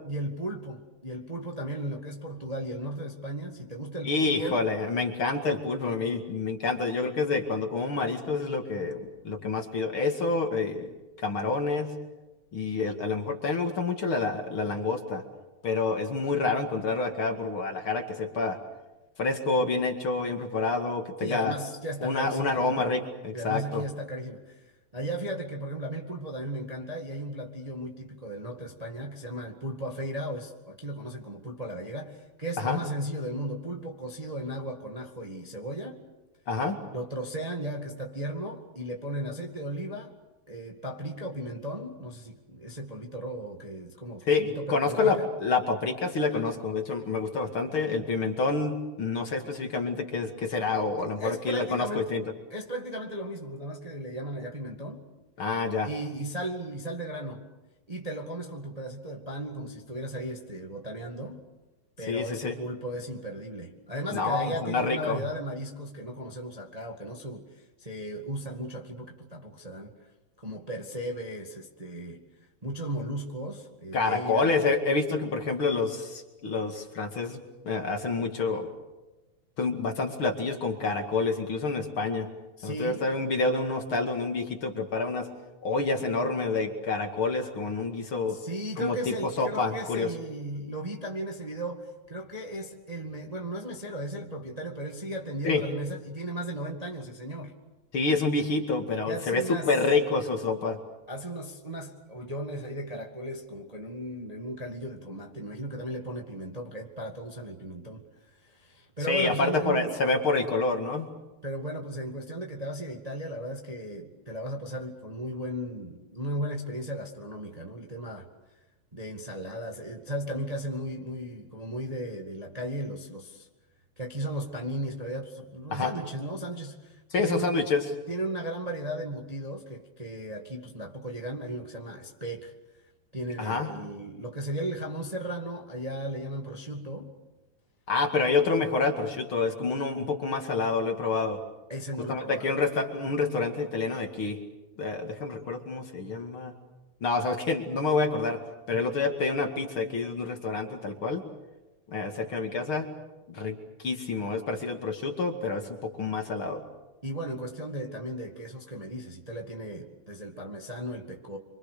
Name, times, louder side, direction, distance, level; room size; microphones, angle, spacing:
voice 1, 0.0-4.6 21.2-22.9 23.3-24.6 24.9-36.0 36.9-40.1 40.5-45.3 46.3-46.4 51.2-52.0 52.5-55.0 55.8-57.5 57.9-61.5 62.0-69.9 70.4-72.2 72.6-74.7 82.6-83.1 88.3-97.5 99.0-99.7 101.1-108.0 108.4-109.9 111.4-118.3 118.9-123.5 124.0-127.5 128.1-132.5 133.1-137.1 141.7-142.6 148.7-148.8 157.0-161.4, right 1 dB, 15° right, 1.7 m, -36 dB
voice 2, 4.0-10.9 11.2-11.9 12.5-15.2 15.6-18.6 19.2-21.5 22.0-23.8 32.6-32.8 36.5-36.8 44.3-52.2 55.4-55.9 62.1-62.6 64.1-65.2 73.9-78.7 79.6-82.3 82.6-85.3 85.6-88.4 88.8-90.1 95.4-95.6 97.9-100.8 109.1-111.1 125.7-125.9 127.1-127.8 133.4-133.7 137.9-141.4 142.1-144.4 144.8-146.5 147.0-148.4 148.7-151.2 151.9-152.9 153.3-156.6, left 3 dB, 45° left, 2.9 m, -28 dB
27.5 x 25.0 x 6.8 m
omnidirectional pair, 3.4 m